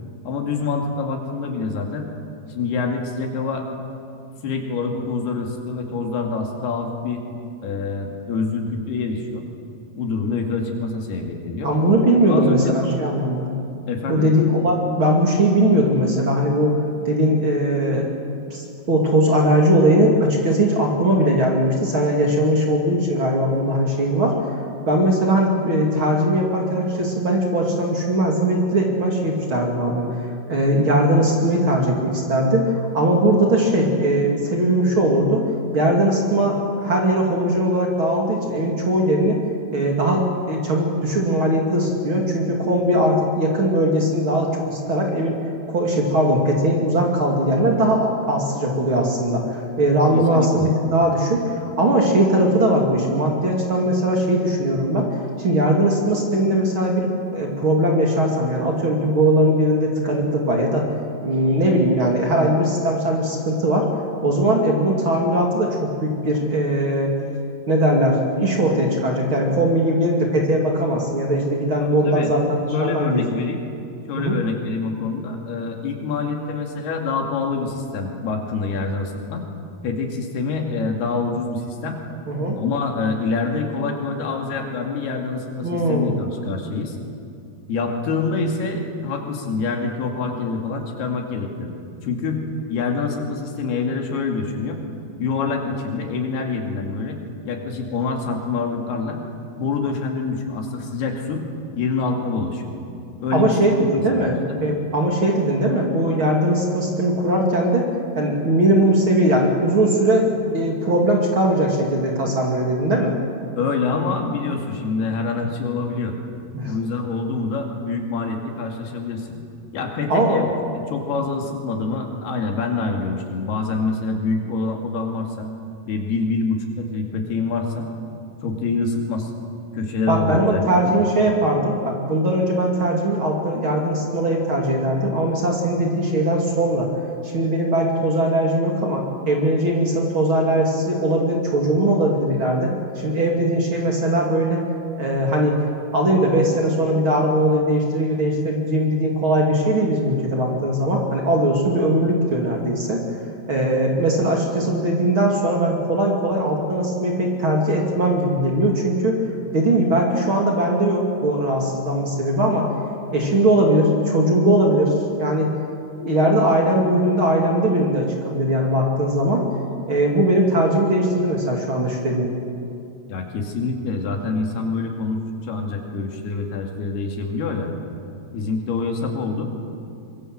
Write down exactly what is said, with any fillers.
Ama düz mantıkla baktığında bile zaten şimdi yerdeki sıcak hava sürekli olarak o tozları ısıtıyor ve tozlar da aslında hafif bir e, özgür kütleye erişiyor. Bu durumda yukarı çıkmasına sebebiyet ediyor. Ben bunu bilmiyordum Az önce mesela şey anlamda. Bu efendim. dediğin olay, ben bu şeyi bilmiyordum mesela hani bu dediğin e, o toz alerji olayını açıkçası hiç aklıma bile gelmemişti. Sen de yaşamış olduğun için galiba bunda hani şeyin var. Ben mesela hani e, tercihimi yaparken açıkçası ben hiç bu açıdan düşünmezdim. Benim direkt ben şey düşünerdim abi. E, yerden ısıtmayı tercih etmek isterdim. Ama burada da şey e, sebebim şu olurdu. Yerden ısıtma her yere homojen olarak dağıldığı için evin çoğu yerini e, daha e, çabuk düşük maliyetli ısıtıyor. Çünkü kombi artık yakın bölgesini daha çok ısıtarak evin ko- şey pardon peteğin uzak kaldığı yerler daha az sıcak oluyor aslında. E, randıman aslında bir Kesinlikle. tık daha düşük. Ama şey tarafı da var bu işin. Maddi açıdan mesela şeyi düşünüyorum ben. Şimdi yerden ısıtma sisteminde mesela bir e, problem yaşarsam yani atıyorum ki boruların birinde tıkanıklık var ya da m, ne bileyim yani herhangi bir sistemsel bir sıkıntı var. O zaman e, bunun tamiratı da çok büyük bir e, ne derler iş ortaya çıkaracak. Yani kombi gibi gelip de peteğe bakamazsın ya da işte giden borular Tabii zaten şöyle bir dışarıdan örnek vereyim. Şöyle bir örnek vereyim o konuda. Ee, ilk maliyette mesela daha pahalı bir sistem baktığında yerden ısıtma. Petek sistemi e, daha ucuz bir sistem. Hı hı. Ama e, ileride kolay kolay da arıza yapmayan bir yerden ısıtma sistemiyle Hmm. karşı karşıyayız. Yaptığında ise haklısın. Yerdeki o parkeleri falan çıkarmak gerekiyor. Çünkü yerden ısıtma sistemi evlere şöyle düşünüyor. Yuvarlak içinde evin her yerinden böyle yaklaşık onar santim ağırlıklarla boru döşendiğini düşün. Aslında sıcak su yerin altına dolaşıyor. Öyle Ama bir şey sistem dedin değil mi? tasarlamışlar. E, ama şey dedin değil mi? Bu yerden ısıtma sistemi kurarken de yani minimum seviye yani uzun süre e, problem çıkarmayacak şekilde tasarlıyor dedin değil mi? Öyle ama biliyorsun şimdi her an her şey olabiliyor. O yüzden oldu mu da büyük maliyetle karşılaşabilirsin. Ya petek Ama ev çok fazla ısıtmadı mı? Aynen ben de aynı görüştüm. Bazen mesela büyük bir oda, odam varsa ve bir, bir buçuk metrelik peteğim varsa çok da iyi ısıtmaz. Köşeleri bak ben de havaya tercihimi şey yapardım. Bak bundan önce ben tercihimi alttan yerden ısıtmalı ev tercih ederdim. Ama mesela senin dediğin şeyden sonra şimdi benim belki toz alerjim yok ama evleneceğim insanın toz alerjisi olabilir, çocuğumun olabilir ileride. Şimdi ev dediğin şey mesela böyle e, hani alayım da beş sene sonra bir daha arabamı değiştireyim, değiştirebileceğim dediğin kolay bir şey değil bizim ülkede baktığın zaman. Hani alıyorsun bir ömürlük gidiyor neredeyse. E, mesela açıkçası bu dediğinden sonra ben kolay kolay alttan ısıtmayı pek tercih etmem gibi geliyor. Çünkü dediğim gibi belki şu anda bende yok bu rahatsızlanma sebebi ama eşimde olabilir, çocuğumda olabilir. Yani ileride ailem birinde, ailemde birinde çıkabilir yani baktığın zaman. E, bu benim tercihimi değiştirdi mesela şu anda şu dediğim. Ya kesinlikle zaten insan böyle konuştukça ancak görüşleri ve tercihleri değişebiliyor ya. Bizimki de o hesap oldu.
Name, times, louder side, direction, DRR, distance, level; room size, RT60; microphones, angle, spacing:
voice 1, 0.2-2.1 2.5-3.7 4.4-7.3 7.6-9.5 10.0-11.7 12.3-12.7 13.9-14.3 50.1-50.7 71.8-72.3 72.7-73.6 74.1-79.4 79.8-82.0 82.6-87.0 87.7-91.7 92.0-92.4 92.7-94.8 95.2-97.2 97.5-99.2 99.6-101.4 101.8-102.8 103.2-104.3 113.6-116.2 116.7-119.4 119.7-120.5 120.7-125.5 125.9-127.9 128.4-129.3 129.7-131.0 173.1-177.7 178.3-179.5, left 4 dB, 80° left, 3 dB, 4.3 m, -26 dB
voice 2, 11.6-13.5 14.1-18.1 18.5-24.4 24.9-30.1 30.5-35.4 35.7-39.4 39.7-55.1 55.4-60.8 61.2-63.9 64.2-67.1 67.7-73.4 74.2-74.4 82.3-82.6 85.6-86.2 103.3-107.9 108.2-110.3 110.5-113.1 116.5-116.7 120.1-120.4 130.1-136.9 137.2-144.7 145.0-145.6 145.9-153.0 153.5-159.2 159.5-162.7 163.1-165.5 166.0-169.4 169.9-172.3, right 1 dB, 35° right, 0 dB, 2.8 m, -20 dB
24.5 x 22.0 x 7.8 m, 2.5 s
omnidirectional pair, 4.6 m